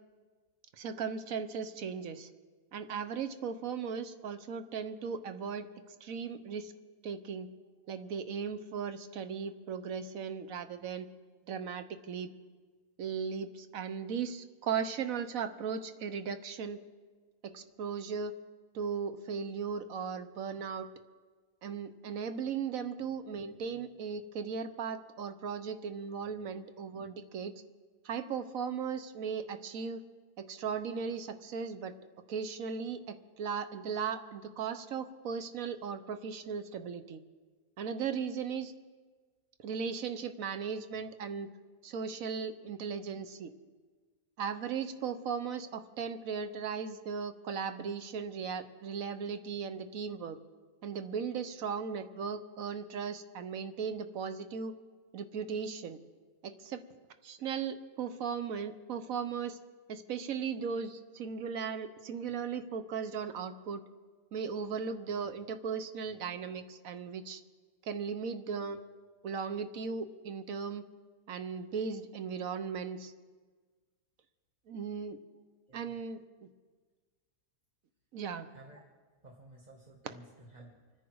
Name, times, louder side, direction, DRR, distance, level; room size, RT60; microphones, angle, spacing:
voice 1, 0.7-2.3 2.7-5.7 6.0-6.7 7.0-7.5 7.9-11.1 11.5-12.3 13.0-16.8 17.4-18.4 18.7-20.9 21.6-27.5 28.0-30.0 30.4-31.9 32.3-37.2 37.8-38.7 39.6-41.5 41.8-43.5 44.4-50.4 50.8-54.7 55.1-56.0 56.4-56.8 57.2-59.6 59.9-63.8 64.3-67.4 67.8-68.8 69.2-70.8 71.3-73.1 74.7-75.2 75.7-76.5 78.1-78.5, right 6 dB, 60° right, 10 dB, 1.1 m, -37 dB
voice 2, 75.7-76.0 78.5-78.8 79.2-81.0, right 2 dB, 25° right, -1 dB, 1.4 m, -54 dB
26.5 x 10.0 x 4.7 m, 1.4 s
omnidirectional pair, 1.8 m